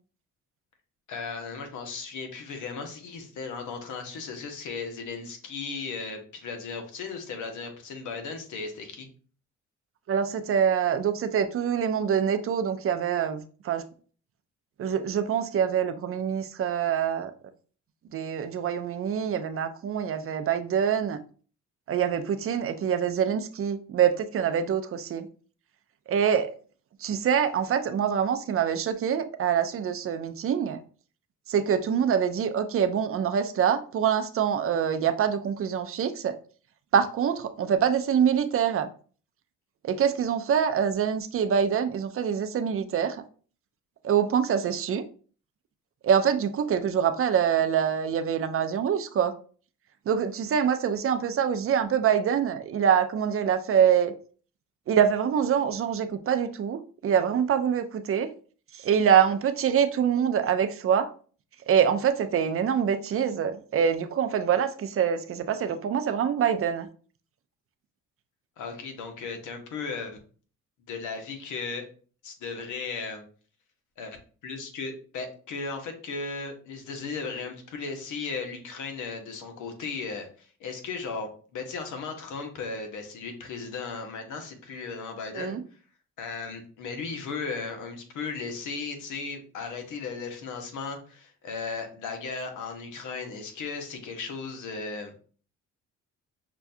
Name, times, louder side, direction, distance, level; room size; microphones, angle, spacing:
voice 1, 1.1-9.1 68.6-70.2 70.9-71.9 72.2-73.2 74.0-74.2 74.4-85.6 86.2-95.2, left 4 dB, 80° left, 1.0 m, -36 dB
voice 2, 10.1-13.8 14.8-17.3 18.1-21.2 21.9-25.3 26.1-26.5 27.0-30.8 31.5-36.4 36.9-38.9 39.8-43.2 44.0-45.1 46.0-49.3 50.1-54.1 54.9-58.3 58.7-61.1 61.7-66.9 85.3-85.6, right 8 dB, 45° right, 0.5 m, -25 dB
5.8 x 2.3 x 2.6 m
cardioid pair, 90°, 30 cm